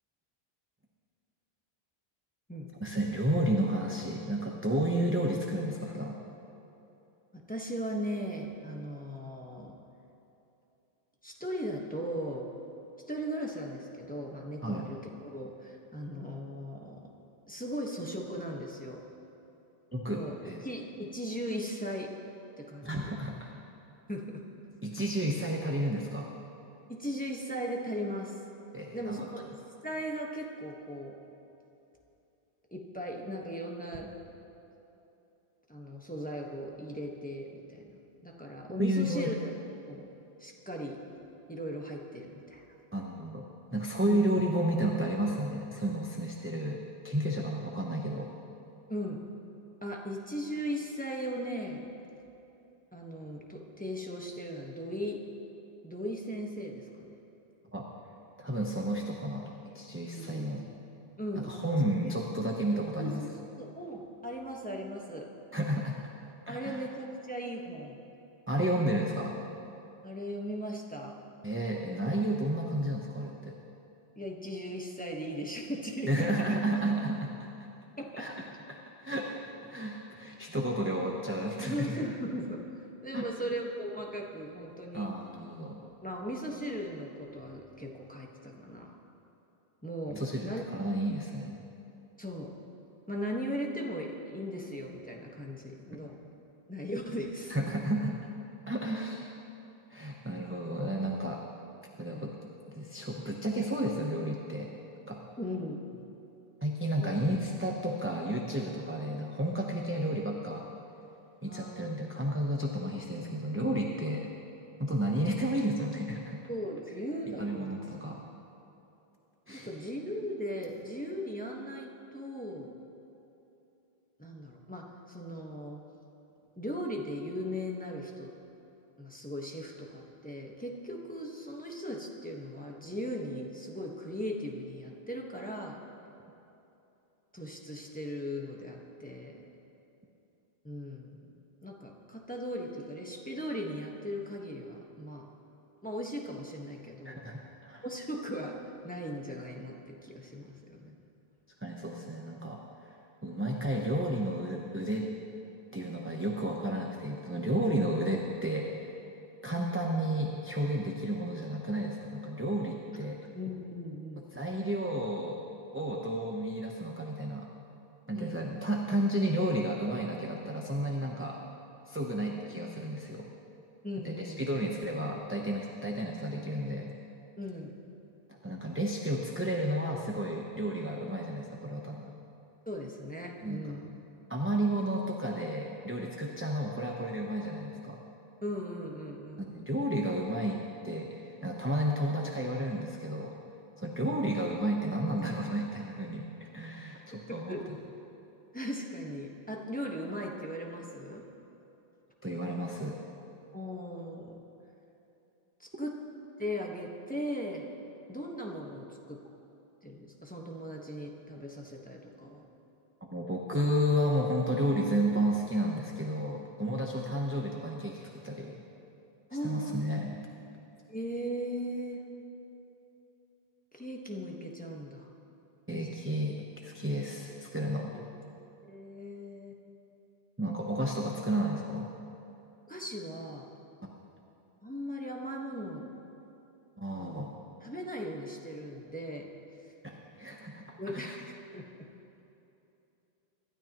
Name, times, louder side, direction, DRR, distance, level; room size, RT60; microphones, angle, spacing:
voice 1, 2.8-6.2 14.6-14.9 19.9-20.6 22.8-23.6 24.8-26.3 28.7-29.3 38.8-39.3 42.9-43.4 43.7-48.3 57.7-57.8 58.4-60.6 61.4-63.4 65.5-66.1 66.5-66.8 68.5-69.3 71.4-73.5 76.1-77.5 78.2-78.3 78.7-82.0 83.1-83.2 84.9-85.8 90.1-91.5 97.5-98.2 98.7-99.3 99.9-101.4 101.9-102.3 102.7-104.8 105.1-105.2 106.6-110.6 111.4-114.3 114.8-116.4 117.4-118.2 119.5-119.7 147.0-147.8 151.6-153.0 153.2-155.1 155.7-159.0 159.4-163.2 164.3-165.4 165.7-167.5 168.1-171.4 171.9-173.3 174.0-176.9 178.3-182.1 183.4-183.6 184.3-188.0 189.4-193.3 193.8-197.5 202.2-203.0 213.1-218.6 219.4-220.2 225.7-228.0 230.4-231.9 233.8-233.9 236.8-237.3 239.8-241.2, right 1 dB, 15° right, -1 dB, 0.9 m, -32 dB
voice 2, 7.5-9.7 11.2-12.5 13.1-15.0 15.2-17.1 17.5-19.0 20.1-20.3 20.6-22.1 22.6-23.1 24.1-24.4 26.9-28.4 28.9-29.4 29.8-31.2 32.7-34.1 35.7-37.9 38.2-39.5 39.9-40.1 40.4-41.0 41.5-42.6 44.1-44.2 48.9-49.2 49.8-51.8 52.9-55.2 55.8-57.0 60.1-60.7 61.2-61.5 62.0-62.1 62.7-65.3 66.5-68.0 70.0-71.2 74.1-76.5 78.0-78.3 81.6-82.7 83.0-85.1 86.0-89.0 89.8-90.6 92.2-92.5 93.1-96.2 96.7-97.6 102.1-102.3 105.4-106.2 106.9-107.1 111.4-111.9 116.5-117.7 119.5-122.7 124.2-125.8 126.6-128.3 129.0-135.8 137.3-139.4 140.6-141.3 141.6-145.3 145.8-147.2 147.8-150.9 159.5-159.8 163.0-164.2 168.1-168.5 172.3-172.4 173.8-174.4 177.4-177.7 182.7-184.0 188.4-189.7 197.1-197.7 198.5-201.2 203.5-204.4 205.6-205.9 206.4-207.7 208.1-209.2 209.8-212.4 219.3-219.8 220.9-222.0 223.7-225.1 225.7-226.0 227.9-228.0 228.7-229.6 232.7-233.5 234.6-235.9 236.9-237.2 237.6-239.3 240.8-241.6, equal, 10° left, -1 dB, 1.3 m, -38 dB
25.5 x 12.5 x 3.0 m, 2.9 s
omnidirectional pair, 1.1 m